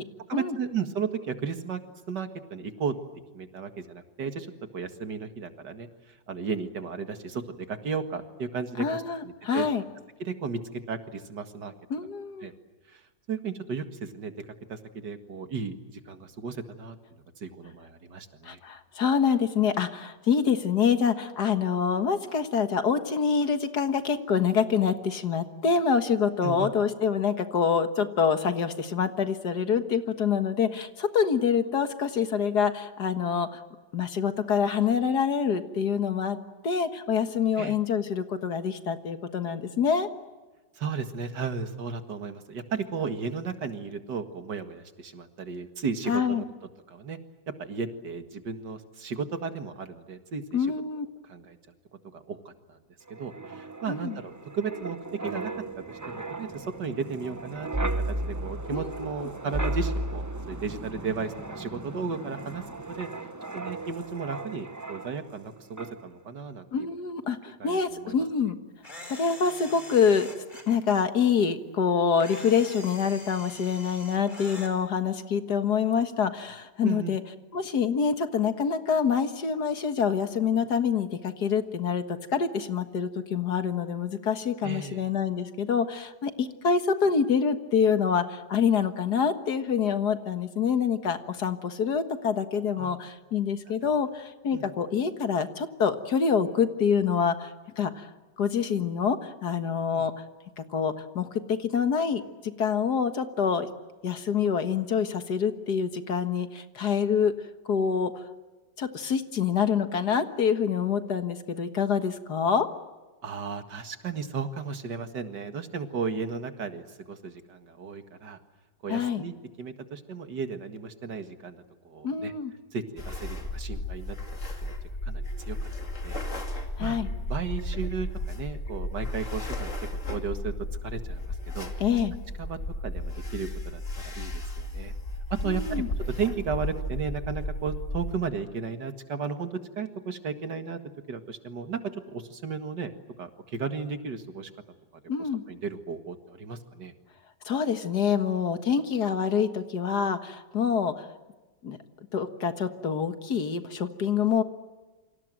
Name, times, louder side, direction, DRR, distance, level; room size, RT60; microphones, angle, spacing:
voice 1, 0.3-1.8 2.1-2.9 3.3-9.7 10.2-10.6 10.9-11.7 12.4-12.5 12.9-13.0 13.3-17.0 17.4-18.6 26.4-26.7 37.6-37.7 40.8-46.5 46.9-47.2 47.6-50.7 51.3-51.6 52.1-52.8 53.1-55.5 55.8-63.1 63.5-66.9 67.6-68.2 76.8-77.2 84.6-85.0 92.8-93.1 94.5-94.7 99.9-100.0 113.2-118.4 118.8-119.3 119.6-122.3 122.7-124.7 125.0-125.6 126.0-126.2 126.8-127.0 127.3-130.5 130.8-131.7 132.4-134.9 135.3-139.5 139.8-140.8 141.1-142.9 143.2-144.5 144.9-146.9, right 5 dB, 75° right, 8 dB, 2.4 m, -35 dB
voice 2, 8.8-9.8 11.9-12.5 18.4-33.6 33.9-36.4 36.6-40.1 46.1-46.5 50.5-51.1 53.9-54.2 58.7-58.9 59.2-59.3 66.7-68.6 69.1-70.3 70.7-77.2 77.5-98.1 98.4-100.1 100.6-103.7 104.0-107.3 107.7-108.3 108.8-112.7 118.9-119.2 122.0-122.5 126.8-127.1 131.8-132.1 135.4-135.9 145.1-145.4 147.5-151.1 151.6-151.8 152.1-154.4, left 6 dB, 65° left, 9 dB, 2.1 m, -26 dB
Wind, 53.1-65.5 65.8-66.0, right 2 dB, 15° right, 0.6 m, -35 dB
Camera, 68.8-70.8 72.2-74.7, left 1 dB, 25° left, 4.1 m, -44 dB
sound 1, 123.0-138.1, left 1 dB, 45° left, 2.9 m, -34 dB
28.5 x 25.5 x 7.7 m, 1.2 s
omnidirectional pair, 1.9 m